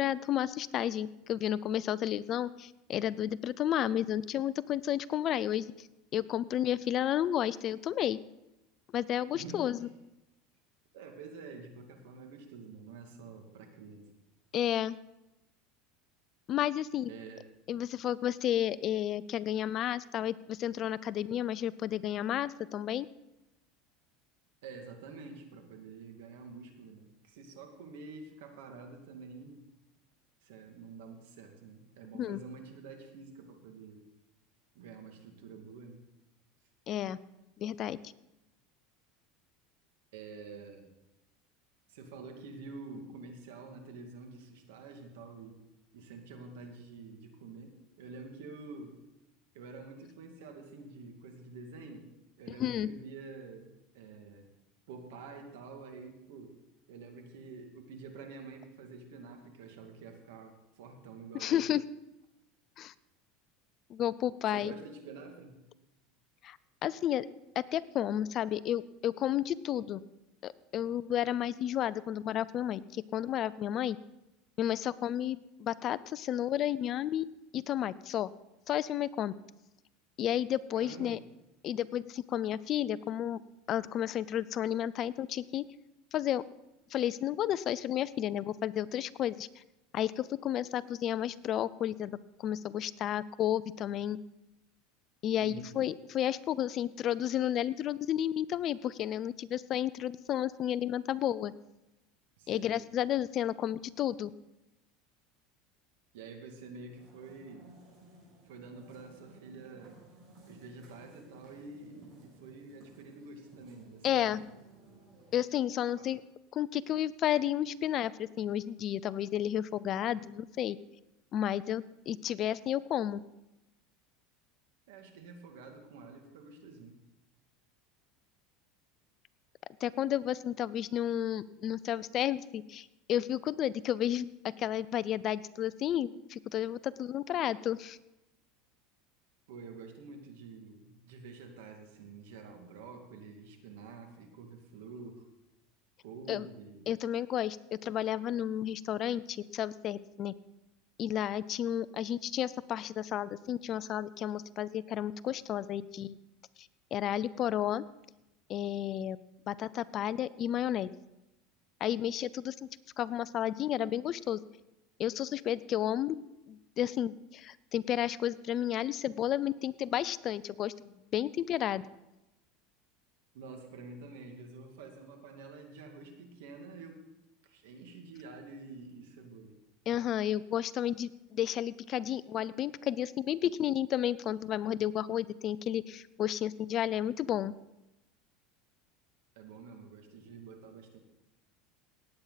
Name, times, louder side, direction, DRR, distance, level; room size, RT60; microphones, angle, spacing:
voice 1, 0.0-5.9 6.1-8.2 8.9-9.9 14.5-15.0 16.5-17.1 17.7-23.1 32.1-32.4 36.9-37.2 37.6-38.0 52.6-52.9 61.4-61.8 62.8-62.9 63.9-64.7 66.4-67.2 67.6-70.0 70.4-74.0 74.6-78.3 78.7-79.4 80.2-81.2 81.6-83.4 83.7-85.6 86.1-86.4 86.9-89.5 89.9-94.2 95.2-101.5 102.5-104.3 114.0-114.4 115.3-116.2 116.5-120.8 121.3-123.2 129.8-134.3 134.6-138.0 146.3-146.5 146.9-150.3 151.0-156.2 156.6-157.8 158.5-160.9 161.8-162.7 163.0-164.4 165.0-171.9 179.9-187.5, left 11 dB, 40° left, 17 dB, 0.5 m, -32 dB
voice 2, 9.3-9.9 10.9-14.1 17.1-17.5 24.6-29.6 30.4-34.0 34.7-36.0 40.1-40.9 41.9-45.6 45.9-49.0 49.5-52.1 52.4-54.5 54.9-56.6 56.9-61.7 64.5-65.6 80.7-81.1 95.4-95.8 102.4-102.7 106.1-107.7 108.4-110.0 110.5-114.4 116.0-116.1 124.9-127.0 139.5-145.2 146.0-146.9 173.3-177.0 177.4-179.6 189.4-191.0, right 4 dB, 85° right, 4 dB, 2.2 m, -48 dB
sound 1, 106.7-115.7, right 2 dB, 50° right, 4.8 m, -57 dB
18.0 x 8.8 x 4.0 m, 0.94 s
supercardioid pair, 130°, 0 cm